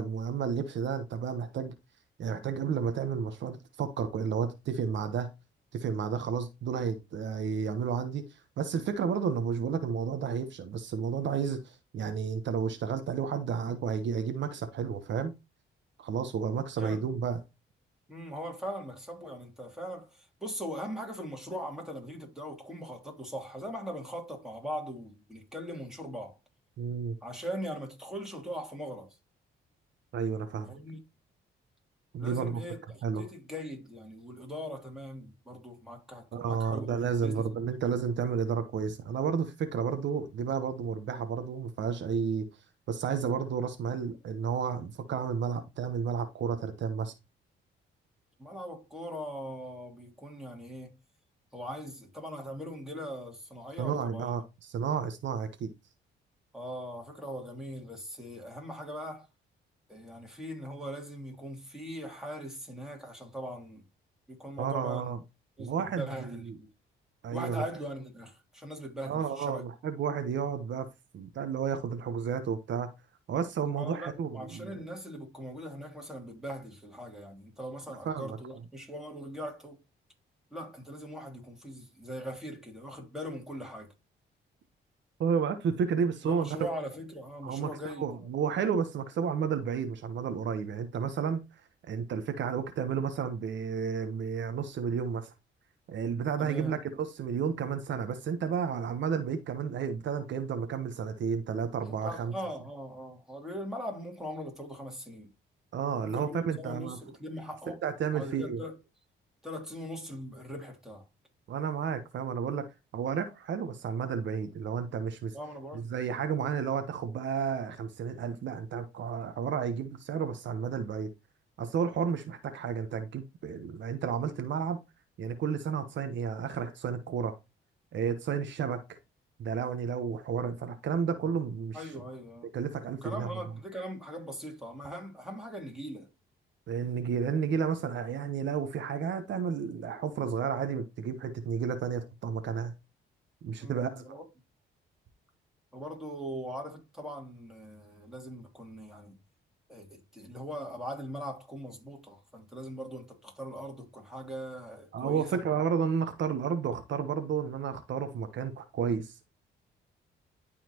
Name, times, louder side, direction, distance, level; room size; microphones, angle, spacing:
voice 1, 0.0-1.7 2.2-5.3 5.7-15.3 16.0-17.4 26.8-27.2 30.1-30.7 32.1-32.6 33.0-33.2 36.3-42.5 42.9-47.1 53.8-54.4 54.7-55.7 64.6-65.2 65.6-66.6 67.2-67.6 69.0-70.9 71.1-72.9 73.3-74.8 78.0-78.4 85.2-86.5 87.4-87.7 88.0-91.4 91.9-95.3 95.9-102.3 105.7-107.0 107.8-108.6 111.5-112.7 112.9-115.3 115.7-121.1 121.6-124.8 125.2-127.3 127.9-129.0 129.4-131.8 132.5-133.3 136.7-142.7 143.4-144.0 154.9-159.3, right 7 dB, 65° right, 1.1 m, -32 dB
voice 2, 18.1-26.3 27.2-29.2 30.7-31.0 32.2-37.5 48.4-50.9 51.5-54.3 56.5-59.3 59.9-63.8 64.3-65.1 65.6-66.7 67.3-69.6 73.8-79.8 80.5-83.9 86.2-88.3 96.4-96.8 101.9-105.3 106.0-107.8 108.1-108.8 109.4-111.0 115.3-115.9 131.7-132.5 133.0-136.1 143.6-144.2 145.7-149.2 149.7-155.4, equal, 5° right, 3.0 m, -40 dB
11.5 x 4.2 x 3.0 m
cardioid pair, 90°, 20 cm